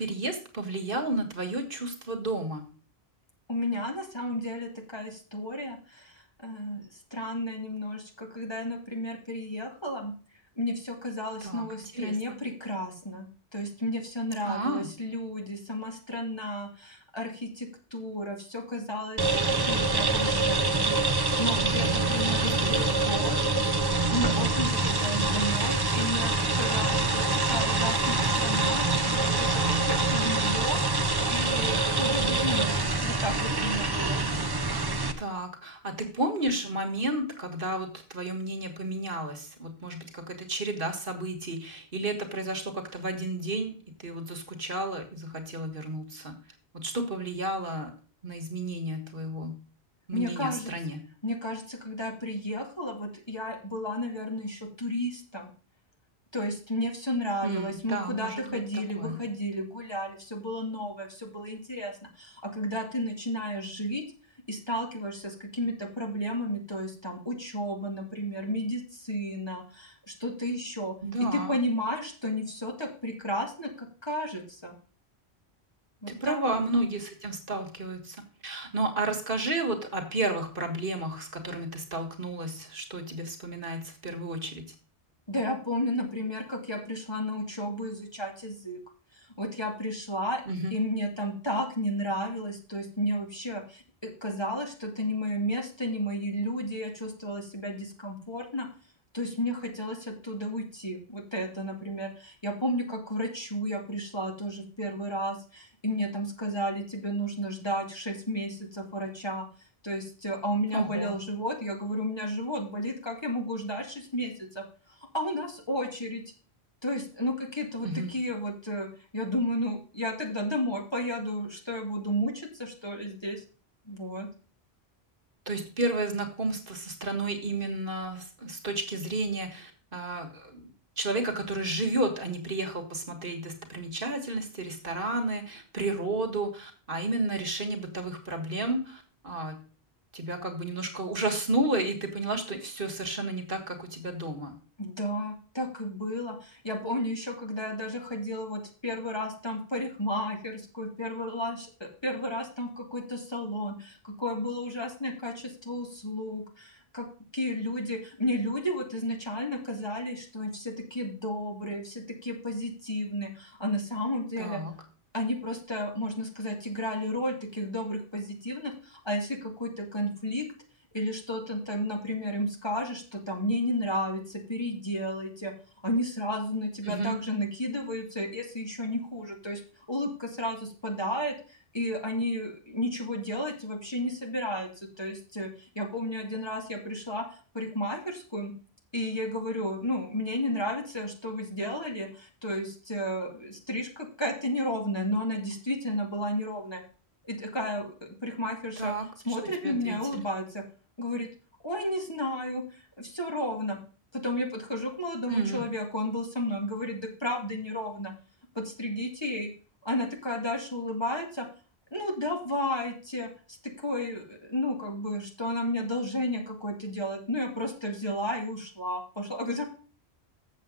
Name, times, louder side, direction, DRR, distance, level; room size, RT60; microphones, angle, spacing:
voice 1, 0.0-2.7 11.4-11.6 11.9-12.4 14.4-14.9 22.2-23.0 25.2-25.4 35.2-46.4 46.7-47.9 48.2-49.6 50.1-51.0 57.4-58.6 59.0-59.2 71.0-71.5 76.1-78.2 78.4-84.7 90.5-90.7 110.7-111.1 117.8-118.2 125.5-139.6 140.1-144.6 164.4-164.7 176.8-177.2 198.8-199.4 199.6-200.3 205.3-205.6, right 2 dB, 55° right, 4 dB, 1.8 m, -32 dB
voice 2, 3.5-10.1 10.6-23.4 24.1-30.8 31.3-34.2 50.1-50.7 51.2-55.5 56.3-64.0 64.5-74.8 76.0-76.6 85.3-88.8 89.2-90.4 90.7-98.7 99.1-109.5 109.8-114.6 115.0-116.2 116.8-118.9 119.1-123.4 123.9-124.3 144.8-157.1 157.3-164.6 165.1-170.5 170.9-175.5 175.8-179.6 179.9-187.2 187.5-188.5 188.9-196.8 197.3-198.9 199.2-200.6 201.0-201.3 201.6-203.8 204.1-208.1 208.5-209.5 209.8-211.5 211.9-213.3 213.8-219.6, equal, 25° left, 1 dB, 2.3 m, -32 dB
sound 1, 19.2-35.1, right 3 dB, 25° right, 0.7 m, -25 dB
7.7 x 7.3 x 5.2 m, 0.38 s
omnidirectional pair, 1.1 m